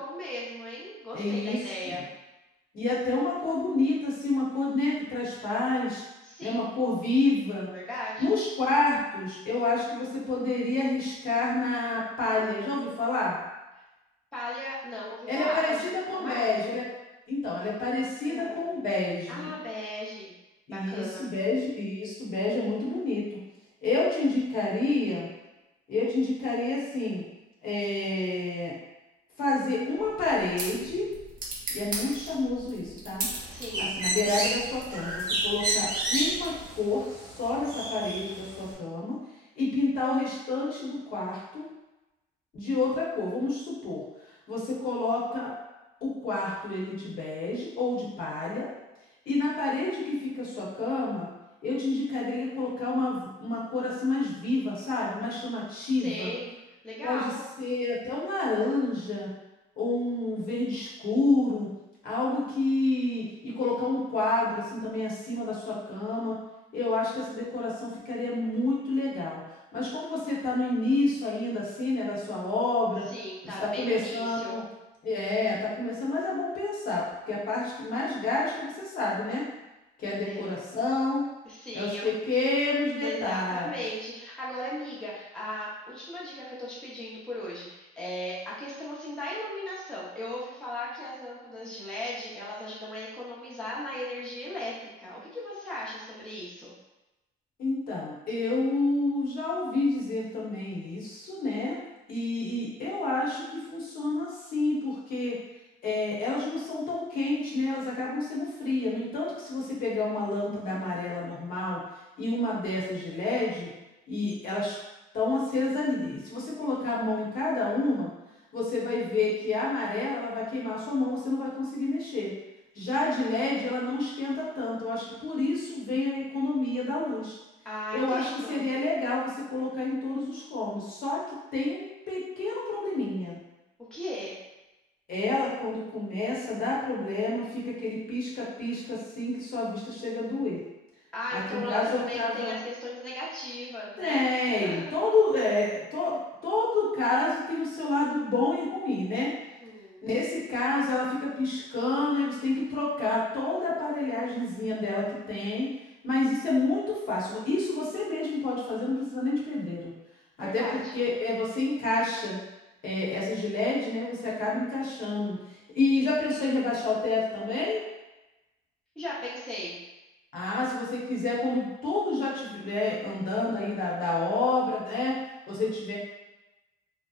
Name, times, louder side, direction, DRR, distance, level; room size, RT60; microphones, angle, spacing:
voice 1, 0.0-2.1 6.2-6.7 7.7-8.3 14.3-16.5 18.2-18.7 19.3-20.3 20.7-21.3 33.5-33.9 56.0-56.5 56.8-57.4 73.1-74.6 80.3-80.5 81.4-82.1 83.0-96.7 127.6-128.6 133.8-134.3 141.1-145.0 149.6-150.1 160.4-160.9 169.0-169.8, left 1 dB, 5° left, -8 dB, 0.7 m, -37 dB
voice 2, 1.1-2.0 2.7-6.0 6.4-7.7 8.2-13.4 15.3-16.8 17.3-19.5 20.7-23.2 23.8-25.3 25.9-27.2 27.6-28.7 29.4-31.1 31.7-33.3 33.8-39.2 39.6-41.7 42.5-44.0 44.5-45.5 46.0-48.7 49.3-51.3 51.6-56.3 57.0-57.3 57.6-59.3 59.8-61.7 62.0-66.4 66.7-69.4 69.7-73.1 73.4-74.6 75.0-79.5 80.0-81.2 81.7-83.7 97.6-101.8 102.1-105.4 105.8-111.8 112.2-113.7 114.1-114.8 115.1-118.1 118.5-122.3 122.7-127.4 127.9-133.4 135.1-140.6 141.3-142.6 144.0-146.2 146.4-149.3 150.0-155.7 156.0-159.9 160.4-162.4 162.8-167.8 170.3-175.1 175.5-176.0, left 2 dB, 60° left, -5 dB, 0.9 m, -29 dB
sound 1, 29.9-36.9, right 2 dB, 55° right, 0.8 m, -39 dB
Bird, 33.3-38.7, right 1 dB, 25° right, 1.0 m, -31 dB
2.7 x 2.0 x 2.3 m, 1.0 s
cardioid pair, 110°, 17 cm